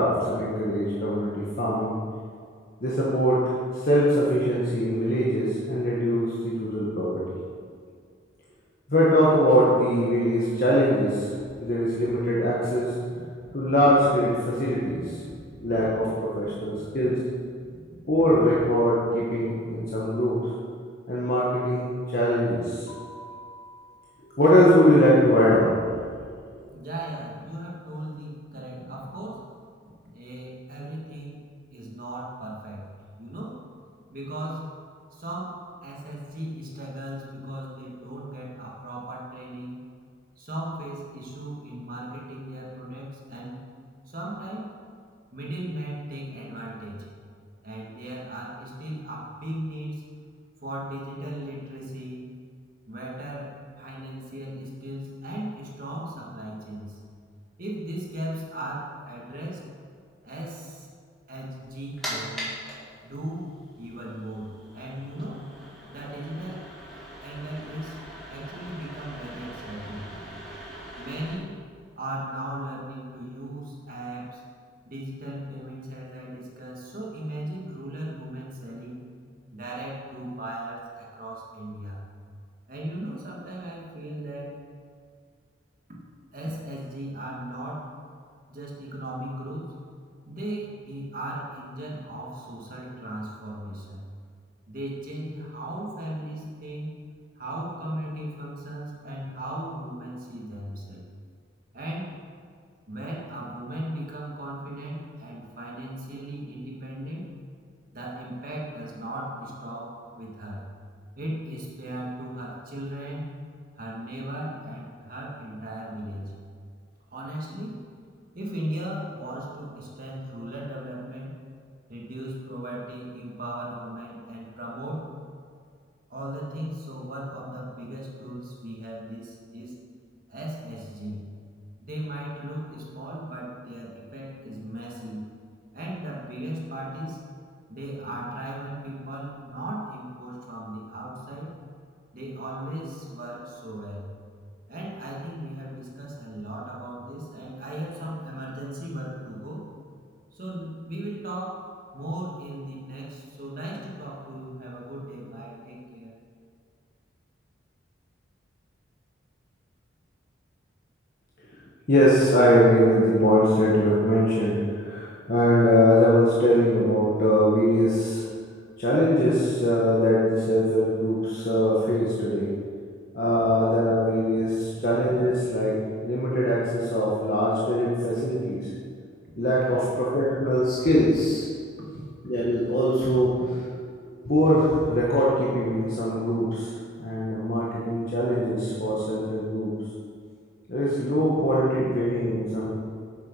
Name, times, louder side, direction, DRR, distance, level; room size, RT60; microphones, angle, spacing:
voice 1, 0.0-1.9 2.8-3.4 3.8-7.2 8.9-11.3 11.6-12.9 13.5-15.0 15.6-17.1 18.1-20.4 21.1-23.6 24.2-25.7 161.9-168.2 168.8-172.5 173.1-175.7 176.0-178.7 179.4-181.4 182.2-183.6 184.2-189.7 190.7-192.7, equal, 50° left, -6 dB, 1.3 m, -22 dB
voice 2, 13.1-13.5 26.7-29.5 30.1-32.8 33.2-33.6 34.1-34.7 35.1-39.8 40.4-43.7 44.1-44.7 45.3-47.1 47.6-50.1 50.6-52.3 52.9-57.0 57.6-59.7 60.2-60.9 61.3-62.5 63.0-65.4 65.9-66.7 67.2-68.0 68.3-70.1 71.0-71.6 72.0-74.4 74.8-79.0 79.5-82.0 82.7-84.6 86.3-88.0 88.5-89.8 90.3-94.1 94.7-96.9 97.4-101.0 101.7-102.2 102.9-107.3 107.9-110.7 111.2-113.4 113.8-116.4 117.1-117.8 118.3-121.4 121.9-125.1 126.1-129.8 130.3-131.3 131.8-135.2 135.7-137.2 137.7-141.6 142.1-144.1 144.7-149.7 150.3-156.1 179.6-179.9 181.9-182.0, right 1 dB, 50° right, -3 dB, 1.8 m, -37 dB
sound 1, 61.6-71.3, equal, ahead, 2.1 m, -41 dB
7.9 x 7.2 x 5.4 m, 2.1 s
head